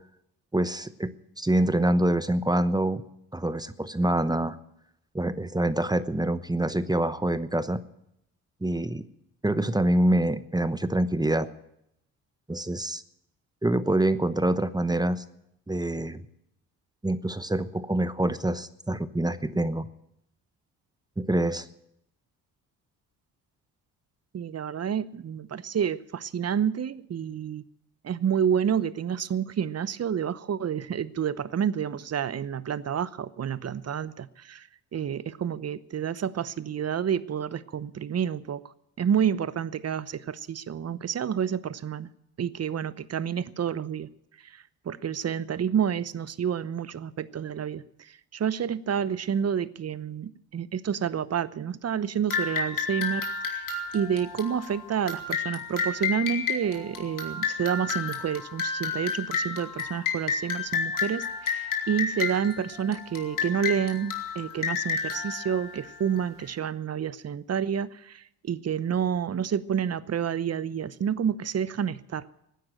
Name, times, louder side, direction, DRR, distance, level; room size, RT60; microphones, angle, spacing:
voice 1, 0.5-3.0 3.3-4.6 5.1-7.8 8.6-9.0 9.4-11.5 12.5-13.0 13.6-15.2 15.7-16.2 17.0-19.9 21.2-21.7, right 1 dB, 10° right, 13 dB, 0.9 m, -26 dB
voice 2, 24.3-27.6 28.0-38.6 39.0-42.1 42.4-44.1 44.4-53.7 53.9-72.2, right 8 dB, 40° right, 17 dB, 0.9 m, -29 dB
sound 1, 52.3-66.4, left 6 dB, 50° left, 3.0 m, -31 dB
16.0 x 9.5 x 9.1 m, 0.80 s
hypercardioid pair, 55°, 40 cm